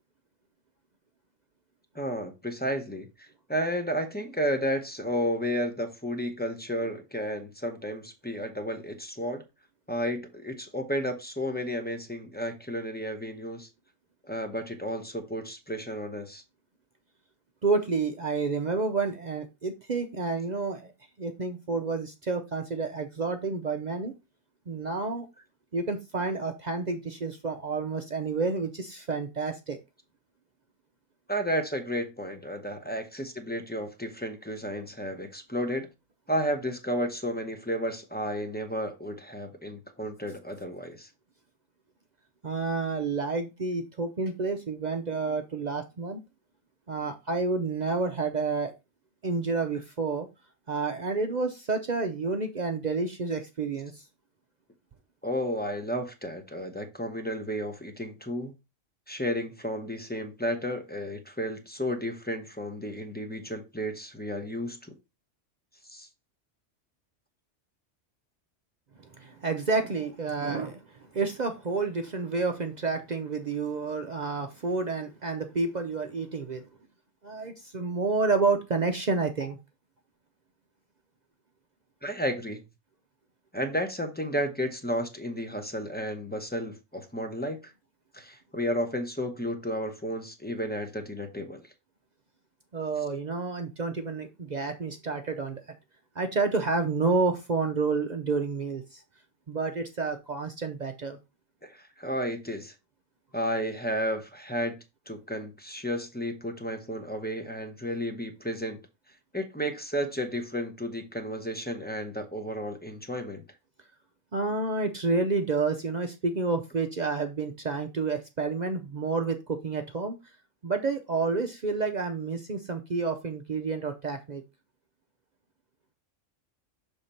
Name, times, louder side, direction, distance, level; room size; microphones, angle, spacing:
voice 1, 1.9-9.4 9.9-13.7 14.2-16.4 31.3-35.9 36.3-41.1 55.2-58.5 59.1-64.9 65.9-66.1 82.0-82.6 83.5-87.7 88.1-91.6 101.6-102.7 103.3-104.8 105.1-108.8 109.3-113.4, equal, 10° left, 0.8 m, -32 dB
voice 2, 17.6-20.9 21.2-24.1 24.7-25.3 25.7-29.8 42.4-46.2 46.9-48.7 49.2-50.3 50.7-54.0 69.1-70.8 71.1-76.7 77.2-79.6 92.7-95.6 96.2-99.0 99.5-101.2 114.3-120.2 120.6-124.4, right 4 dB, 45° right, 0.6 m, -29 dB
6.6 x 3.6 x 4.2 m
omnidirectional pair, 1.3 m